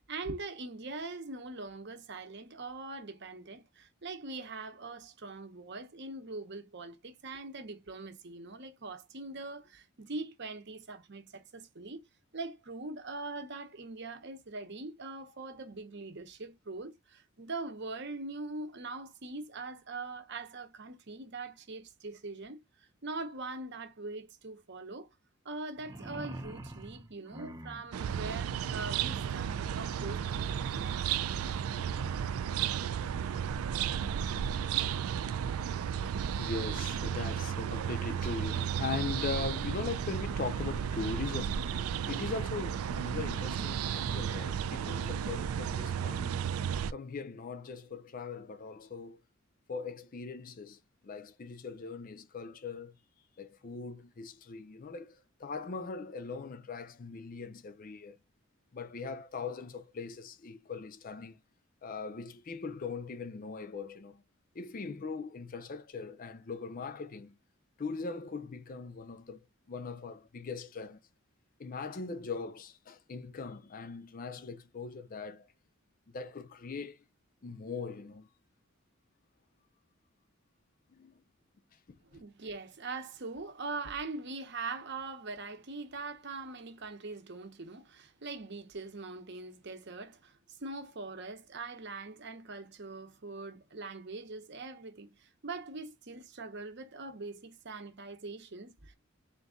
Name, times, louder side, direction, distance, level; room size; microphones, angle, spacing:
voice 1, 0.1-12.0 12.3-25.1 25.4-31.0 82.0-98.9, right 3 dB, 50° right, 0.9 m, -42 dB
sound 1, 25.8-32.6, right 1 dB, 15° right, 0.6 m, -47 dB
sound 2, 27.9-46.9, right 8 dB, 80° right, 0.3 m, -33 dB
voice 2, 36.2-46.6 46.9-49.2 49.7-53.0 53.4-58.2 58.7-61.4 61.8-64.2 64.5-67.4 67.8-71.0 71.6-75.5 76.1-77.0 77.4-78.3 80.9-81.1 81.9-82.2, left 4 dB, 40° left, 0.4 m, -40 dB
4.0 x 2.6 x 3.6 m
head